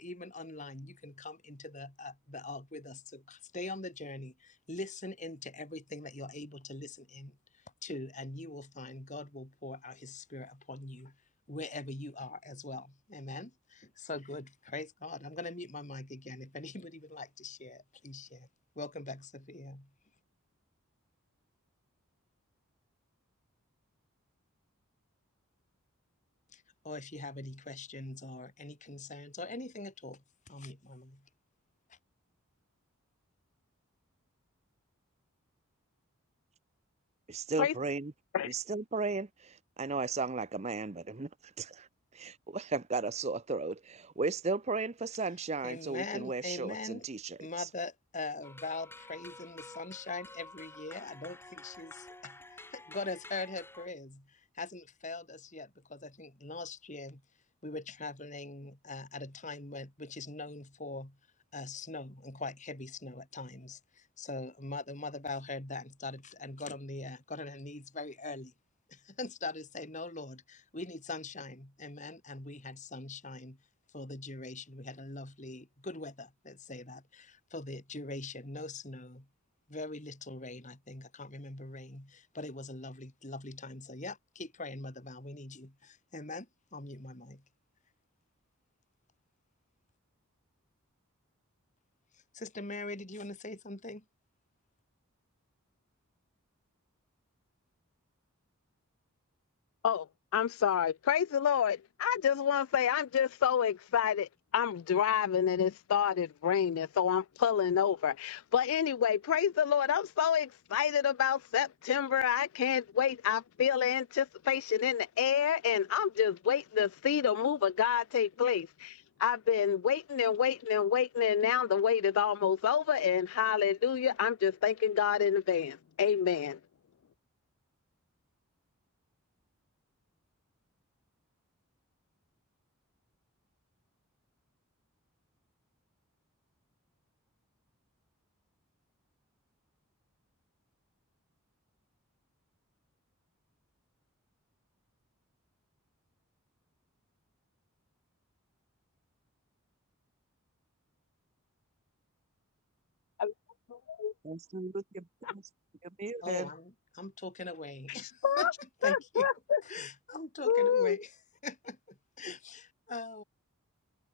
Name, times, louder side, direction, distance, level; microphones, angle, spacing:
voice 1, 0.0-11.2 11.5-18.5 18.8-19.9 26.5-31.3 31.9-32.0 45.6-47.0 47.4-57.2 57.6-61.2 61.5-68.5 68.9-73.6 73.9-79.3 79.7-87.4 92.3-94.0 156.2-159.3 159.6-161.2 161.4-163.2, left 2 dB, 35° left, 2.6 m, -42 dB
voice 2, 37.3-38.1 38.4-41.3 41.6-41.9 42.1-47.7 154.2-155.0 155.3-155.4 156.0-156.5, right 3 dB, 30° right, 0.6 m, -35 dB
sound 1, 48.4-53.9, left 2 dB, 10° left, 6.1 m, -51 dB
voice 3, 100.3-126.6 153.2-153.3 153.7-154.1 157.9-158.5 158.8-159.6 160.5-161.0, left 8 dB, 70° left, 0.3 m, -28 dB
head